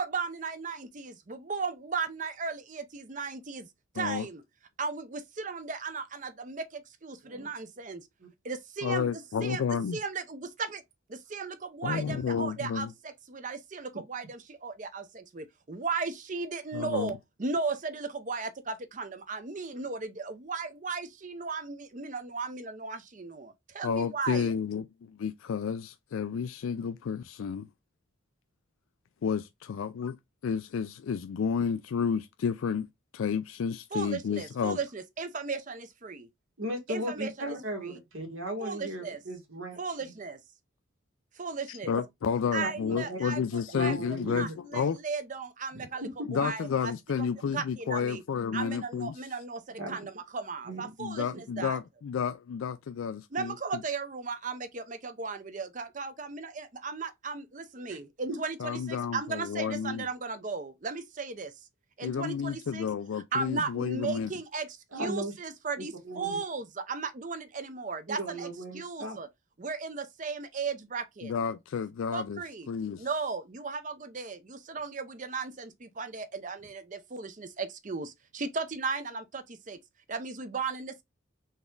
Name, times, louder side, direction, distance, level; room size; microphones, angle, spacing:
voice 1, 0.0-3.7 3.9-4.4 4.8-8.1 8.4-9.6 9.9-10.8 11.1-24.5 33.9-36.3 36.9-37.5 37.8-38.0 38.6-39.2 39.8-40.4 41.3-41.9 42.5-44.0 44.2-46.9 47.5-48.2 48.5-51.8 53.3-61.5 62.0-62.9 63.3-69.3 69.6-71.3 72.1-79.8 80.1-81.0, right 4 dB, 40° right, 0.6 m, -36 dB
voice 2, 4.0-4.3 8.8-10.0 11.8-12.9 16.7-17.1 23.8-24.9 25.2-27.7 29.2-30.2 30.4-32.9 33.1-34.8 41.7-45.0 46.3-49.2 51.0-53.5 58.6-60.1 62.0-64.3 71.2-72.4 72.7-73.1, left 6 dB, 80° left, 0.3 m, -31 dB
voice 3, 36.6-40.1 42.6-42.7 43.0-43.2 43.7-44.5 45.7-46.3 49.8-50.0 50.7-50.9 51.3-51.4 57.9-58.0 64.9-65.3 66.1-66.4 68.1-69.2, right 1 dB, 80° right, 1.7 m, -37 dB
4.1 x 3.4 x 3.8 m
head